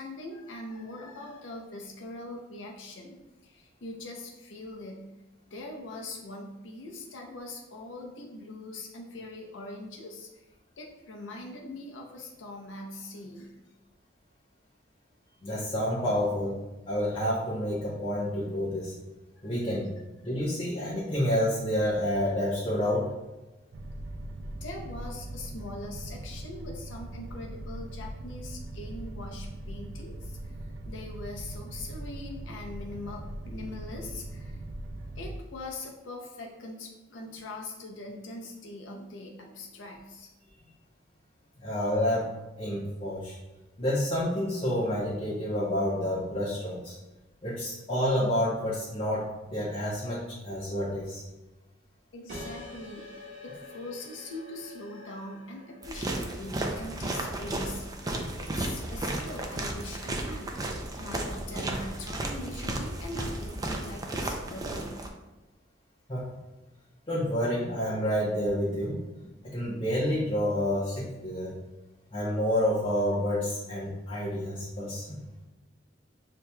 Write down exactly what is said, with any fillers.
understanding and more about the visceral reaction. You just feel it. There was one piece that was all the blues and fairy oranges. It reminded me of a storm at sea. That sounds powerful. I will have to make a point to go this weekend. Did you see anything else there uh, that stood out? There was a smaller section with some incredible Japanese ink wash paintings. They were so serene and minimal, minimalist. It was a perfect con- contrast to the intensity of the abstracts. Uh, lab ink wash. There's something so meditative about the brushstrokes. It's all about what's not there as much as what is. Exactly. It forces you to slow down and appreciate the empty space. It's physical chemistry rather than throwing usually anything like physically. Huh. Don't worry, I am right there with you. I can barely draw a stick figure. I'm more of a words and ideas person.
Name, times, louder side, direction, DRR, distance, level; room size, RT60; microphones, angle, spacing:
voice 1, 0.0-3.2 3.4-5.1 5.5-10.4 10.8-13.5 19.3-19.8 24.6-30.4 30.8-34.6 35.2-40.3 52.1-60.6 61.0-65.0, left 2 dB, 90° left, 0 dB, 0.6 m, -42 dB
voice 2, 15.4-16.6 16.9-18.9 19.4-19.9 20.2-23.1 41.6-42.2 42.6-43.4 43.8-47.0 47.4-51.2 66.1-66.2 67.1-69.0 69.5-71.5 72.1-75.2, equal, 30° left, -8 dB, 0.9 m, -29 dB
sound 1, 23.7-35.4, right 1 dB, 85° right, 0.4 m, -40 dB
sound 2, 52.3-57.5, left 1 dB, 40° right, 1.1 m, -47 dB
sound 3, 55.8-65.1, right 1 dB, 20° right, 0.4 m, -34 dB
6.5 x 2.8 x 2.2 m, 1.1 s
head